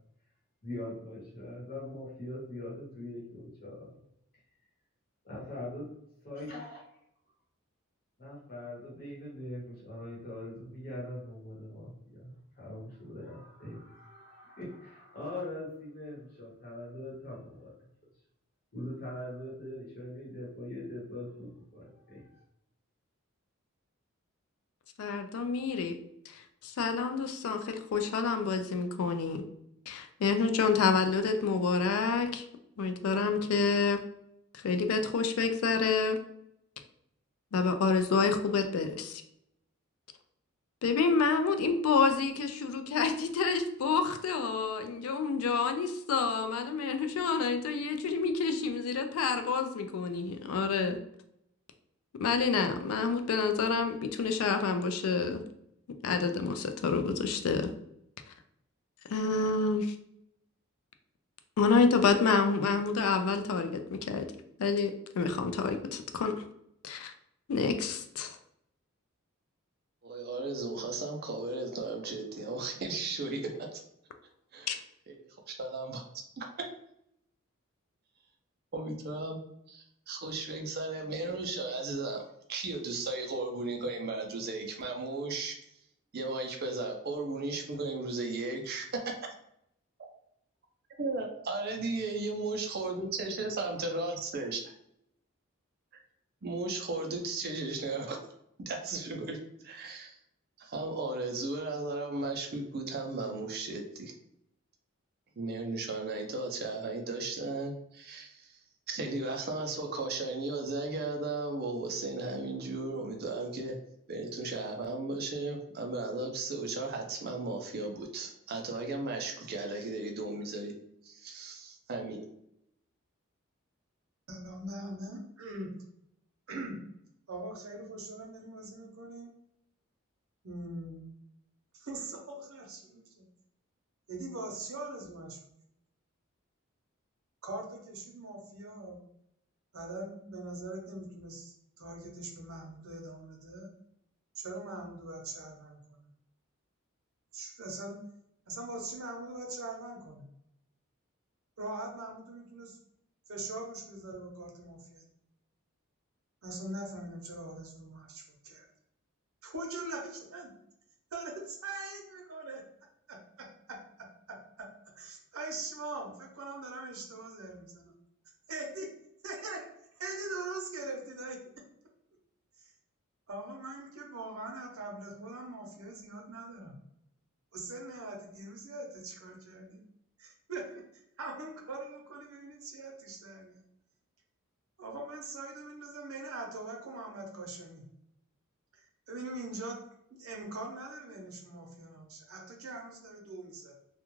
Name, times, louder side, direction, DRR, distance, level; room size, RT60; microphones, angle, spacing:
voice 1, 0.6-3.9 5.2-5.9 6.2-6.8 8.2-17.7 18.7-22.3, left 1 dB, 45° left, -5 dB, 1.0 m, -42 dB
voice 2, 25.0-26.0 26.3-29.4 29.9-32.4 32.8-34.0 34.5-36.2 37.5-39.2 40.8-51.0 52.2-55.4 56.0-57.7 59.1-59.9 61.6-64.3 64.6-66.3 66.8-67.1 67.5-68.4 74.7-74.8, left 5 dB, 90° left, 7 dB, 0.4 m, -28 dB
voice 3, 70.0-73.8 74.5-74.8 75.1-75.2 75.5-76.5 78.7-79.4 79.7-82.2 82.5-85.6 86.1-88.8 91.0-94.6 96.4-98.2 98.7-99.4 99.6-100.2 100.6-104.1 105.4-108.6 108.9-113.8 114.1-120.7 121.0-122.2, right 3 dB, 45° right, 3 dB, 0.5 m, -35 dB
voice 4, 124.3-125.7 126.5-126.8 127.3-129.3 130.4-131.0 131.7-133.2 134.1-135.4 137.4-139.0 139.7-143.7 144.4-146.1 147.3-148.0 148.5-150.2 151.6-152.8 153.3-155.0 156.4-158.7 159.4-160.5 161.1-162.6 163.1-163.8 164.9-167.9 168.5-168.9 169.2-169.6 170.0-171.4 172.6-172.7 173.3-176.8 177.5-179.8 180.2-180.8 181.2-183.6 184.8-187.8 188.8-189.8 190.2-193.7, right 2 dB, 80° right, 1 dB, 0.7 m, -42 dB
2.3 x 2.2 x 3.0 m, 0.75 s
head